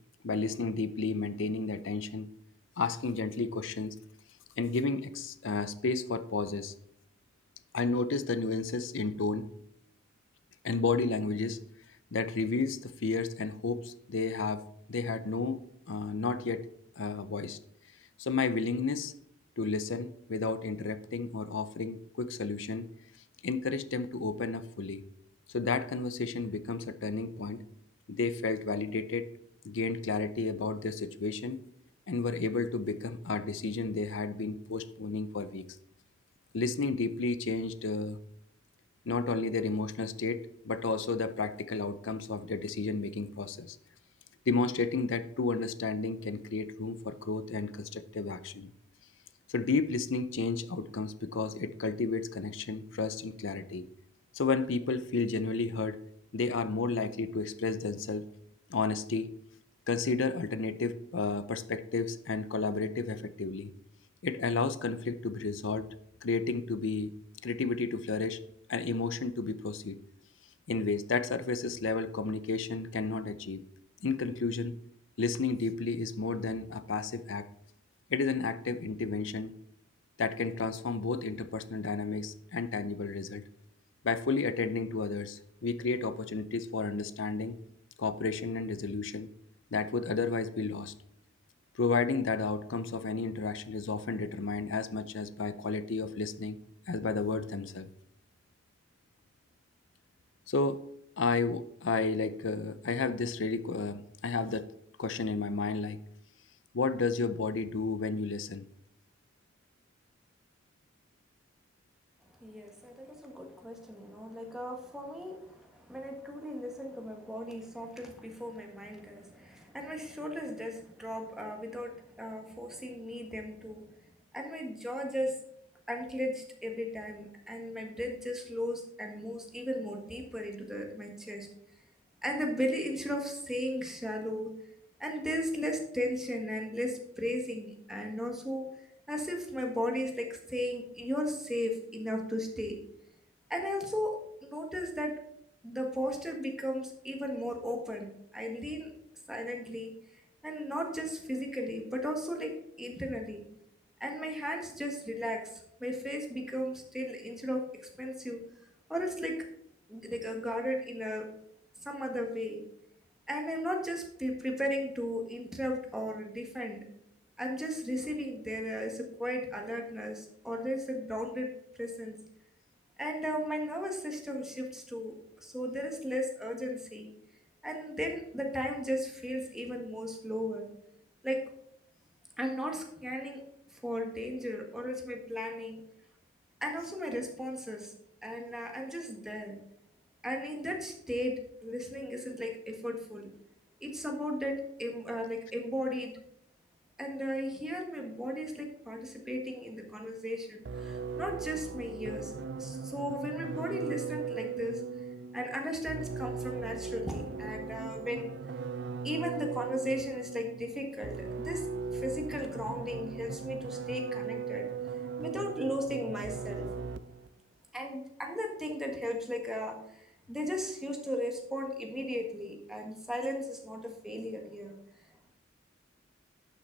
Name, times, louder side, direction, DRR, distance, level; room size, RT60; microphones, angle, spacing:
voice 1, 0.2-2.3 2.8-4.0 4.6-6.7 7.7-9.5 10.6-11.6 12.1-14.6 14.9-15.6 15.9-16.7 17.0-17.6 18.2-19.1 19.6-22.9 23.4-25.0 25.5-27.6 28.1-29.2 29.6-31.6 32.1-35.6 36.5-38.2 39.1-43.8 44.5-48.7 49.5-53.8 54.3-56.0 56.3-58.2 58.7-59.3 59.9-63.7 64.2-65.9 66.2-67.1 67.4-68.4 68.7-70.0 70.7-73.6 74.0-74.7 75.2-77.5 78.1-79.5 80.2-83.4 84.0-87.6 88.0-89.3 89.7-90.9 91.8-96.6 96.9-97.9 100.5-100.8 101.2-104.7 105.0-106.0 106.7-108.6, left 4 dB, 80° left, 14 dB, 0.6 m, -32 dB
voice 2, 112.4-123.8 124.3-125.3 125.9-131.5 132.2-134.5 135.0-138.7 139.1-142.7 143.5-145.1 145.6-148.9 149.3-149.9 150.4-153.4 154.0-155.4 155.8-157.6 158.0-158.4 158.9-159.4 159.9-161.3 161.8-162.6 163.3-166.8 167.4-171.5 171.8-172.2 173.0-175.1 175.4-177.1 177.6-180.7 181.2-181.4 182.4-183.4 183.7-185.8 186.6-187.9 188.2-189.6 190.2-191.3 191.6-193.3 193.8-196.1 197.0-202.3 202.6-204.8 205.3-208.3 209.0-211.6 211.9-214.7 215.2-216.7 217.7-224.8, equal, 5° right, 1 dB, 1.6 m, -36 dB
sound 1, 200.6-217.3, right 5 dB, 60° right, 0.5 m, -38 dB
11.5 x 6.1 x 4.0 m, 0.74 s
head